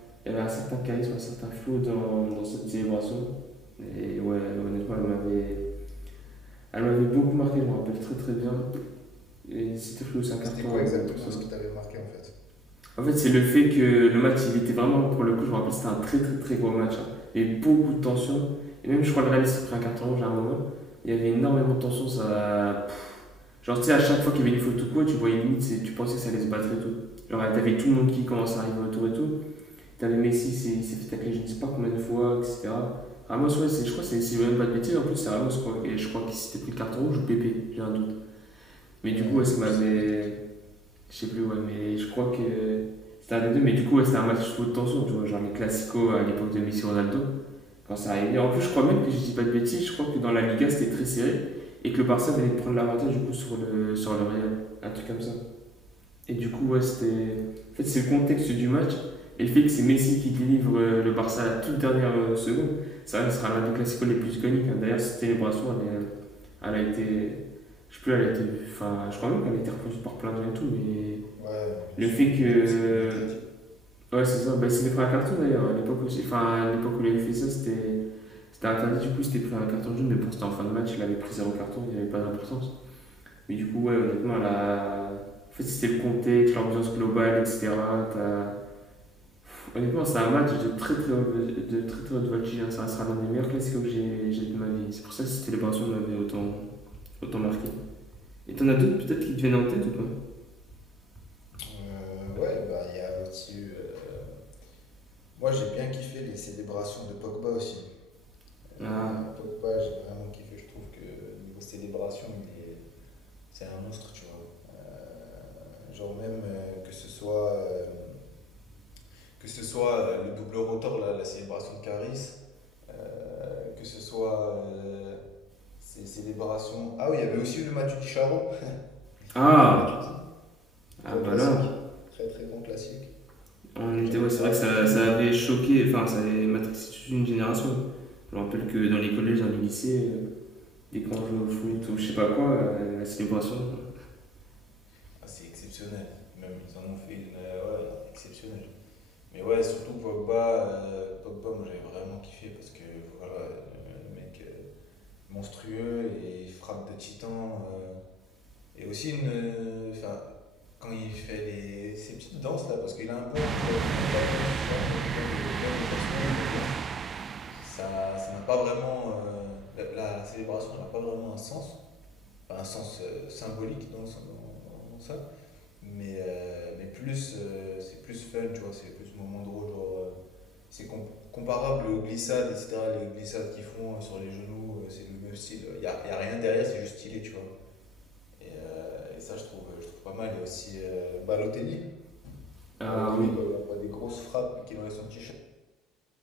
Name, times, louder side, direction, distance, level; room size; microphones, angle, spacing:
voice 1, 0.2-3.3 3.8-5.6 6.7-8.8 9.4-11.4 13.0-18.5 18.8-20.6 21.0-23.2 23.6-27.0 27.3-29.4 30.0-32.9 33.3-38.1 39.0-40.4 41.1-42.8 43.3-47.3 47.9-51.4 51.8-54.6 54.8-55.4 56.3-57.4 57.8-59.0 59.4-66.1 66.6-67.4 67.9-71.2 72.0-73.2 74.1-78.0 78.3-82.7 83.5-85.2 85.5-88.6 89.5-96.7 97.2-97.8 98.5-100.1 108.8-109.2 129.3-129.8 131.0-131.6 133.8-137.8 138.3-140.3 140.9-143.8 192.8-193.3, right 1 dB, 10° right, 2.5 m, -26 dB
voice 2, 10.4-12.3 39.0-40.3 71.4-73.4 98.8-99.1 101.5-104.8 105.4-107.9 108.6-112.9 113.5-118.2 119.1-122.4 122.9-125.3 125.8-128.9 129.2-130.3 131.0-131.7 132.1-133.1 133.9-135.2 141.1-142.6 144.9-148.7 149.3-154.7 155.3-158.0 158.7-160.3 160.8-166.8 167.5-171.8 172.5-180.2 180.7-187.5 188.4-192.0 192.2-192.5 192.9-195.3, left 4 dB, 75° left, 1.5 m, -34 dB
sound 1, 163.3-168.9 169.4-169.5 170.8-170.9, right 6 dB, 35° right, 0.4 m, -32 dB
15.0 x 7.7 x 2.8 m
supercardioid pair, 95°, 0 cm